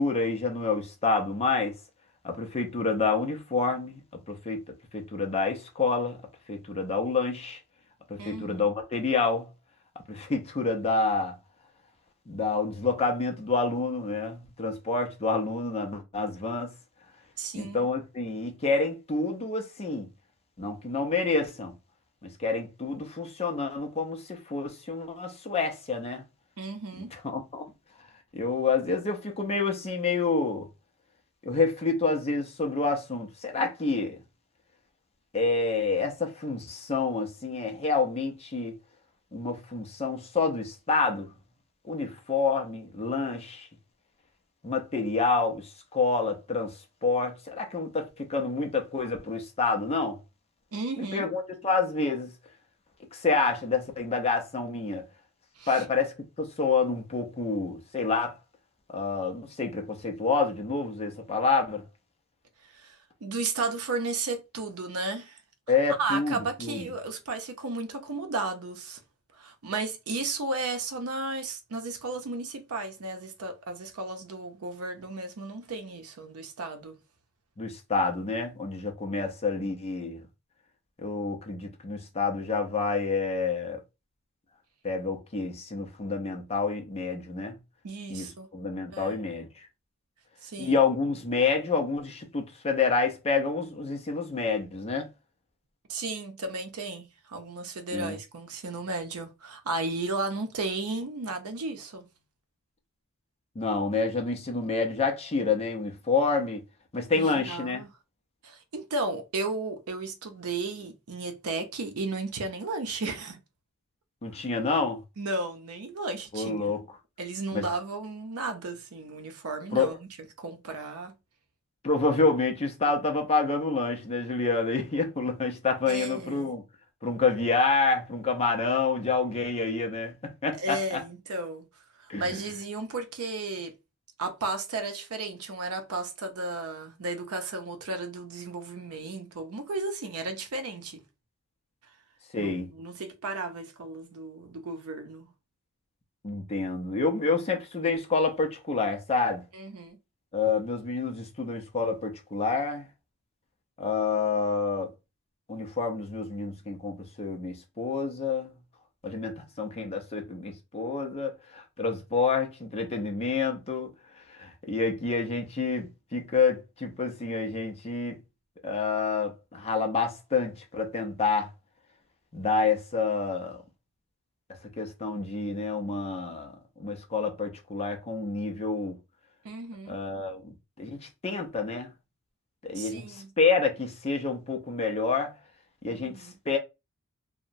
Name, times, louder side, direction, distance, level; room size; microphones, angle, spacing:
voice 1, 0.0-1.7 2.2-4.0 4.3-4.6 4.9-6.2 6.5-7.6 8.1-9.5 10.1-11.3 12.3-16.7 17.5-20.1 20.6-21.7 22.2-26.2 27.1-27.7 28.3-30.7 31.4-34.2 35.3-38.7 39.3-41.3 41.9-43.7 44.6-50.2 51.0-52.3 53.1-55.1 55.7-58.4 58.9-61.8 65.7-66.8 77.6-80.2 81.0-83.8 84.8-87.5 88.1-88.3 88.5-89.5 90.6-95.1 97.9-98.2 103.6-106.6 106.9-107.8 114.2-115.0 116.3-116.8 117.5-117.6 119.7-119.9 121.8-126.6 127.0-131.0 132.1-132.2 142.3-142.7 146.2-149.4 150.3-152.9 153.8-154.9 155.5-158.5 159.0-163.9 164.3-168.2 168.6-171.5 172.3-173.6 174.8-179.0 179.9-181.9 182.6-185.3 185.8-186.6, left 4 dB, 30° left, 0.5 m, -28 dB
voice 2, 8.2-8.7 17.4-17.8 26.6-27.1 50.7-51.3 55.6-55.8 62.7-65.4 66.0-69.0 69.3-77.0 87.8-88.5 88.9-89.2 90.4-90.8 95.9-102.1 107.1-107.9 108.4-113.4 115.2-116.7 117.2-120.0 120.4-121.1 125.9-126.5 130.5-131.7 132.0-133.7 134.2-141.0 142.4-145.3 149.5-150.0 179.4-180.0 182.7-183.3 185.9-186.3, right 3 dB, 85° right, 0.6 m, -34 dB
2.8 x 2.1 x 2.5 m
head